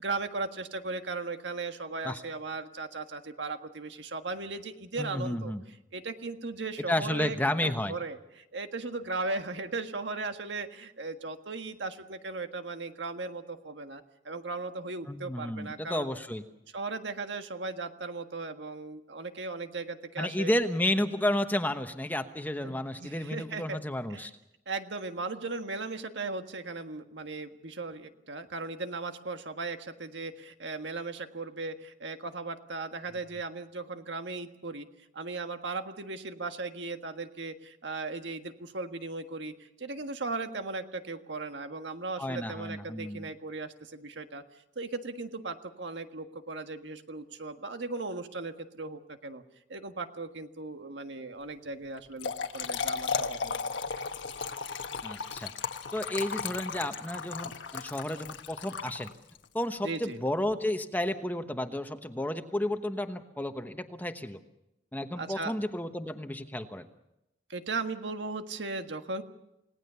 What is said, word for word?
গ্রামে করার চেষ্টা করি কারণ ওইখানে সবাই বাহ! আসে আমার চাচা-চাচী, পাড়া-প্রতিবেশী সবাই মিলে যে ঈদের হুম, হুম, আনন্দ হুম। এটা কিন্তু যে এটা আসলে শহরে কিংবা গ্রামেই হয়। শহরে এটা শুধু গ্রামে হয়। এটা শহরে আসলে এ যতই ঈদ আসুক না কেন এটা মানে গ্রামের মতো হবে না এবং গ্রামের মতো হয়ে হুম, উঠতেও হুম। পারবে না। এটা তো কারণ অবশ্যই। শহরে দেখা যায় সবাই যার তার মতো এবং অনেকেই অনেক জায়গা থেকে মানে আসে। ঈদের মেইন উপকরণ হচ্ছে মানুষ নাকি আত্মীয়স্বজন মানুষ। ঈদের মেইন উপকরণ হচ্ছে মানুষ। একদমই। মানুষজনের মেলামেশাটাই হচ্ছে এখানে উম মানে বিষয় একটা। কারণ ঈদের নামাজ পর সবাই একসাথে যে অ্যা মেলামেশা করবে, অ্যা কথাবার্তা দেখা যায় যে আমি যখন গ্রামে ঈদ করি, আমি আমার পাড়া-প্রতিবেশীর বাসায় গিয়ে তাদেরকে আ এই যে ঈদের কুশল বিনিময় করি। যেটা কিন্তু শহরে তেমন একটা কেউ করে না এবং আমরাও হয় আসলে না, তেমন হয় না। একটা হুম। দেখি নাই করে আসতেছি বিষয়টা। তো এই ক্ষেত্রে কিন্তু পার্থক্য অনেক লক্ষ্য করা যায় বিশেষ করে উৎসব বা যেকোনো অনুষ্ঠানের ক্ষেত্রেও হোক না কেন। এরকম পার্থক্য কিন্তু মানে অনেক জায়গায় আসলে লক্ষ্য করা যায় গ্রাম আর শহর মিলিয়ে। আচ্ছা। তো এই যে ধরেন যে আপনারা যখন মানে শহরে যখন প্রথম আসেন, তখন জি, জি। সবচেয়ে বড় যে স্টাইলে পরিবর্তন বা দ সবচেয়ে বড় যে পরিবর্তনটা আপনার ফলো করেন, এটা কোথায় ছিল? মানে একদম আচ্ছা, প্রথম যে পরিবর্তনটা আপনি বেশি খেয়াল করেন? এটা আমি বলব হচ্ছে যখন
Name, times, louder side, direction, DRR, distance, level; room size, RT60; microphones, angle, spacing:
voice 1, 0.0-7.4 7.6-16.1 16.7-20.5 22.6-23.8 24.1-24.2 24.7-34.9 35.1-44.4 44.8-49.4 49.7-53.6 59.8-60.2 65.2-65.6 67.5-69.2, right 3 dB, 70° right, 7 dB, 1.6 m, -37 dB
voice 2, 5.0-5.6 6.9-7.9 15.1-16.4 20.2-24.3 42.2-43.3 55.0-55.5 55.9-59.1 59.5-64.4 64.9-66.9, left 1 dB, 10° left, 7 dB, 1.1 m, -32 dB
Trickle dribble / Fill (with liquid), 52.0-59.4, left 5 dB, 75° left, 1.3 m, -35 dB
29.0 x 18.0 x 6.9 m, 0.88 s
head